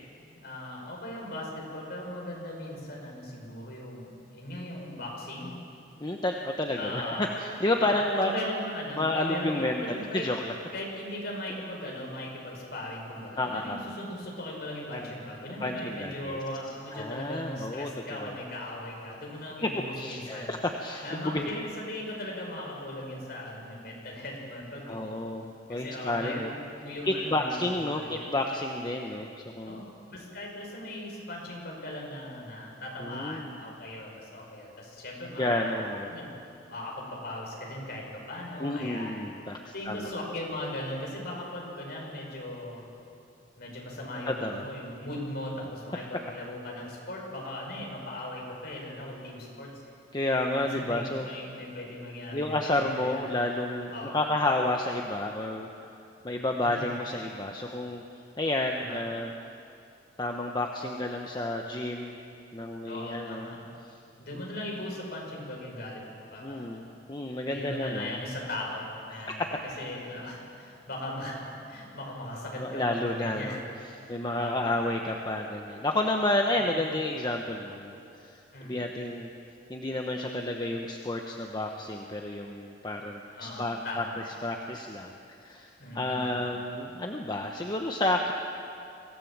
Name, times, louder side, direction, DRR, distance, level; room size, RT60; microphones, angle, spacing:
voice 1, 0.3-5.5 6.8-7.2 7.8-7.9 8.2-10.3 10.7-20.5 21.0-25.0 25.7-26.5 26.8-28.2 29.6-36.3 36.6-39.2 39.7-42.8 43.6-49.7 50.6-53.5 53.9-54.3 56.3-56.8 58.7-59.0 62.8-63.6 64.2-66.8 67.5-69.5 69.8-73.6 74.0-75.0 76.5-76.8 78.5-78.8 83.3-84.2 85.8-86.6, left 1 dB, 60° left, -1 dB, 5.6 m, -38 dB
voice 2, 6.0-8.3 9.0-10.5 13.4-13.9 14.9-15.1 15.6-16.4 16.9-18.3 19.6-19.7 20.0-21.5 24.9-26.5 27.0-29.8 33.0-33.6 35.4-36.1 38.6-40.1 44.3-44.7 50.1-51.3 52.3-55.7 56.2-58.0 58.4-59.3 60.2-62.2 62.5-63.5 66.4-68.2 69.3-69.8 72.6-73.6 74.1-79.3 79.7-85.2 85.4-85.7 85.9-88.3, left 1 dB, 25° left, 2 dB, 1.0 m, -30 dB
24.5 x 16.5 x 7.5 m, 2.6 s
head